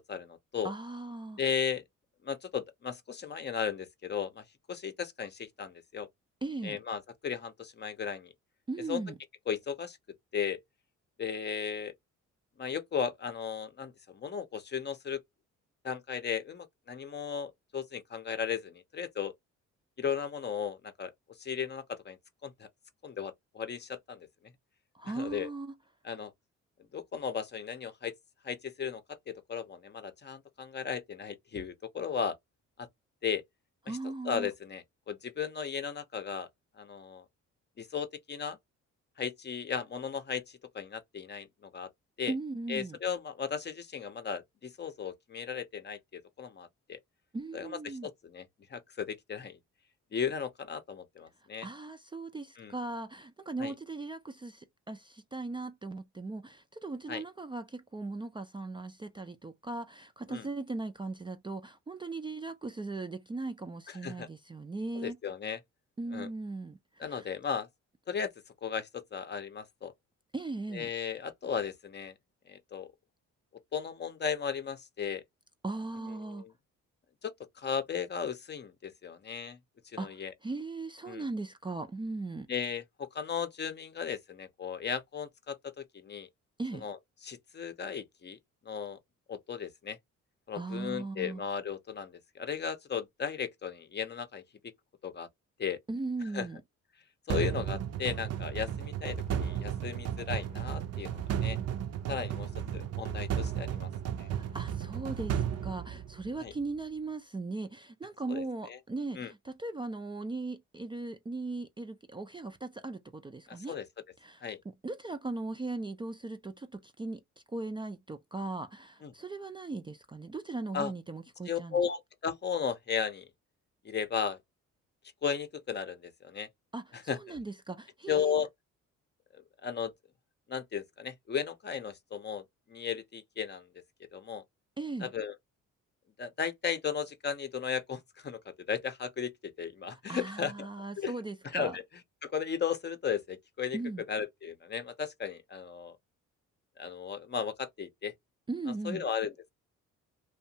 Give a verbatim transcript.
さるのと、ああ。で、ま、ちょっと、ま、少し前にはなるんですけど、ま、引っ越し確かにしてきたんですよ。ええ、え。まあ、ざっくり半年前ぐらいに。で、その時うん。結構忙しくって、で、ま、よくはあの、なんですよ、物をこう収納する段階で、うまく何も上手に考えられずに、とりあえずおいろんなものをなんか押し入れの中とかに突っ込んだ突っ込んでわ終わりにしちゃったんですね。あなので、あ。あの、どこの場所に何をはいつ配置するのかっていうところもね、まだちゃんと考えられてないっていうところはあって、ま、あ一つはであ。すね、こう自分の家の中が、あの、理想的な配置や物の配置とかになっていないのがあっうんて、え、そうん。れを、ま、私自身がまだ理想像を決められてないっていうところもあって、うそれがまず一ん。つね、リラックスできてない理由なのかなと思ってますね。ああ、そうですうん。か。なんかね、はい。お家でリラックスしあ、したいなって思っても、ちょっとお家はい。の中が結構物が散乱してたりとか、片うん。付いてない感じだと、ほんとにリラックスできないかもしれないですよそうでね。すよね。うーうん。ん。なので、まあ、とりあえずそこが一つはありますと。ええええ。え、あとはですね、えっと、音の問題もありまして、あうーん、あ。ちょっと壁が薄いんですよね、うちのあ、家。へえ、そうなうん。んですか。うん。で、他の住民がですね、こうエアコンを使った時に、ええ。その室外機の音ですね。そのあブーンってあ。回る音なんですけあれがちょっとダイレクトに家の中に響くことがあって、うーん。そういうのがあって、なんか休みたい時に休みづらいなっていうのがね、さらにもう一つ問題としてありますね。あ、そうですか。それははい。気になりますね。なんかそうですね。もう、ね、例うん。えばあの、にエルにエルケーお部屋がふたつあるってことですあ、かね？そうですそうです。はい。どちらかのお部屋に移動するとちょっと聞きに聞こえないとか、うん。それはないですかね？どちらのお部屋あ、にいても聞こえ一応ちゃうんです？片方の部屋にいれば、聞こえにくくなるんですよね。あ、そうなんですか。へえ。一応、あの、なんていうんすかね、上の階の人も 2LDK なんですけども、ええ。多分、だ大体どの時間にどのエアコンを使うのかって大体把握できてて、今。ああ、そうですか。なので、そこで移動するとですね、聞こえにくくうん。なるっていうのはね、ま、確かにあのあの、ま、分かっていて、うま、そういうのんうん。はあるんです。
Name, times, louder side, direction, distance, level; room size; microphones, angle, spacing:
voice 1, 0.1-0.7 1.4-1.8 2.2-6.1 6.6-8.3 8.9-9.0 9.5-10.0 10.3-10.6 11.2-11.9 12.6-15.2 15.8-19.3 20.0-21.1 21.4-22.2 22.4-22.7 23.0-24.3 25.0-25.5 26.0-26.3 26.9-28.1 28.4-29.0 29.3-32.3 32.8-32.9 33.2-33.4 33.9-34.0 34.2-36.5 36.8-37.2 37.8-38.6 39.2-41.5 41.7-41.9 42.2-42.3 42.7-47.0 47.5-48.4 48.7-49.6 50.1-51.7 52.6-52.7 53.6-53.7 57.1-57.2 60.3-60.4 64.0-64.3 65.0-65.6 66.1-66.3 67.0-67.7 68.1-68.3 68.6-69.9 70.7-72.1 72.5-72.9 73.7-75.2 76.3-76.5 77.2-79.6 79.9-80.3 81.1-81.2 82.5-86.3 86.8-87.0 87.2-88.4 88.7-89.0 89.3-90.0 90.5-94.4 95.0-95.3 95.6-95.8 96.3-96.5 97.3-101.6 102.1-103.9 104.2-104.3 106.4-106.5 108.3-108.8 109.2-109.3 113.5-113.9 114.4-114.6 119.0-119.1 120.7-120.9 121.5-123.3 123.8-124.4 125.2-126.5 127.1-127.4 128.1-128.5 129.3-129.9 130.5-132.4 132.7-133.6 134.1-134.4 135.0-135.4 136.2-140.7 141.0-141.1 141.5-141.8 142.2-143.8 144.1-146.0 146.8-148.1 148.8-149.5, left 7 dB, 35° left, 0.6 m, -35 dB
voice 2, 0.6-1.4 6.4-6.8 8.7-9.2 24.9-25.7 33.9-34.5 42.3-43.0 47.3-48.1 51.6-65.2 66.0-67.3 70.3-70.9 75.6-76.4 80.0-82.5 86.6-86.9 90.6-91.4 95.9-96.6 104.2-113.8 114.2-117.2 117.5-121.8 126.7-128.4 134.8-135.1 139.9-141.8 143.7-144.0 148.5-149.0, right 3 dB, 15° right, 0.4 m, -38 dB
sound 1, 97.3-106.5, right 9 dB, 55° right, 0.6 m, -34 dB
2.7 x 2.2 x 2.7 m
cardioid pair, 90°, 30 cm